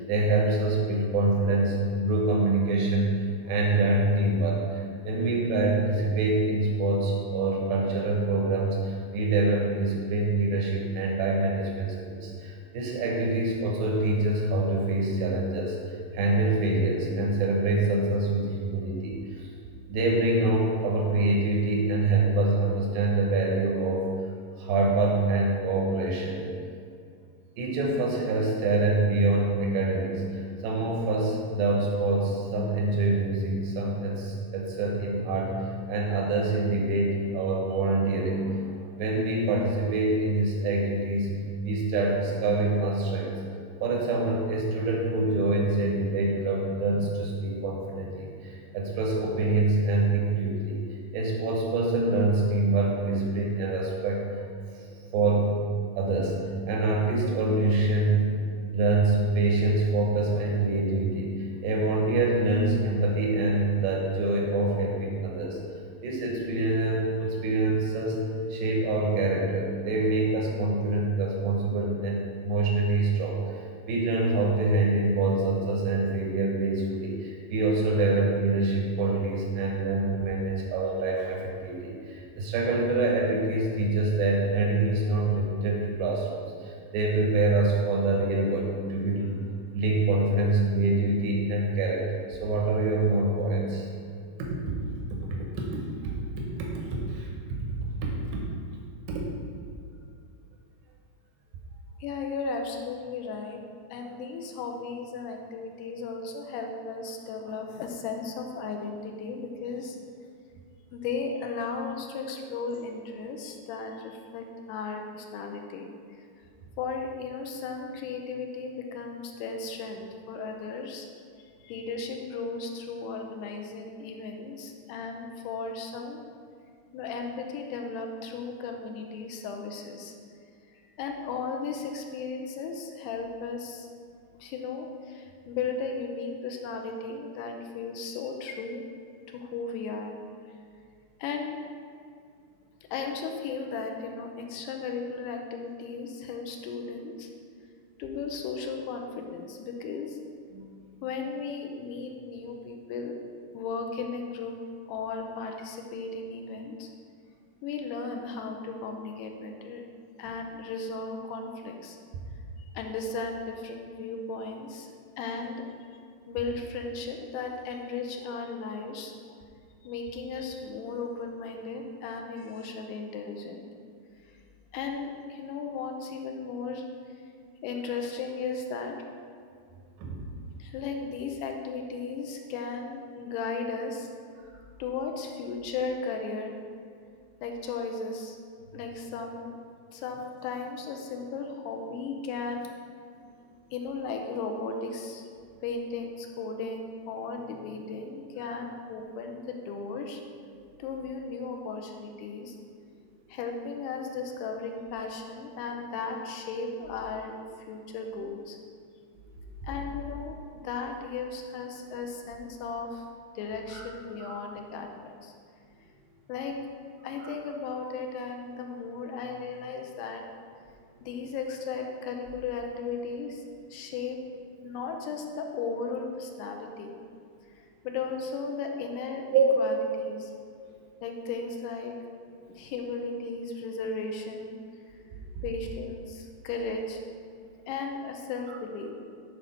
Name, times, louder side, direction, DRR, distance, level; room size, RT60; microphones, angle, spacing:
voice 1, 0.0-3.2 3.5-19.4 19.9-24.1 24.6-26.4 27.6-41.3 41.6-43.3 43.8-50.8 51.1-54.2 54.7-54.9 55.1-55.5 56.0-56.4 56.7-58.3 58.7-65.6 66.0-73.6 73.9-89.4 89.7-93.9 94.4-94.8 95.1-95.2 95.6-97.7 98.0-98.5 99.1-99.2 150.5-150.7 168.3-168.4 180.0-180.2 213.7-213.8 214.2-214.3 217.2-217.3 229.3-229.4, right 2 dB, 90° right, -2 dB, 3.2 m, -26 dB
voice 2, 102.0-110.0 110.9-115.9 116.8-121.1 121.6-126.2 126.9-130.1 130.7-133.9 134.4-138.8 139.3-140.2 141.2-141.6 142.9-147.3 148.0-150.2 151.0-153.2 153.5-154.5 154.9-156.9 157.6-159.9 160.2-162.0 162.7-164.9 165.2-165.7 166.3-169.1 169.8-173.7 174.7-176.8 177.6-179.0 180.6-184.1 184.8-186.5 187.4-188.4 188.7-189.6 189.9-192.7 193.7-195.2 195.6-200.2 200.8-202.6 203.3-208.6 209.6-213.0 213.4-215.3 216.3-216.6 217.0-220.2 221.0-223.4 223.7-224.2 224.6-227.0 227.6-230.3 231.0-231.9 232.5-234.6 235.4-237.0 237.7-239.0, left 4 dB, 85° left, 3 dB, 2.7 m, -35 dB
8.6 x 4.1 x 5.6 m, 2.3 s
omnidirectional pair, 4.8 m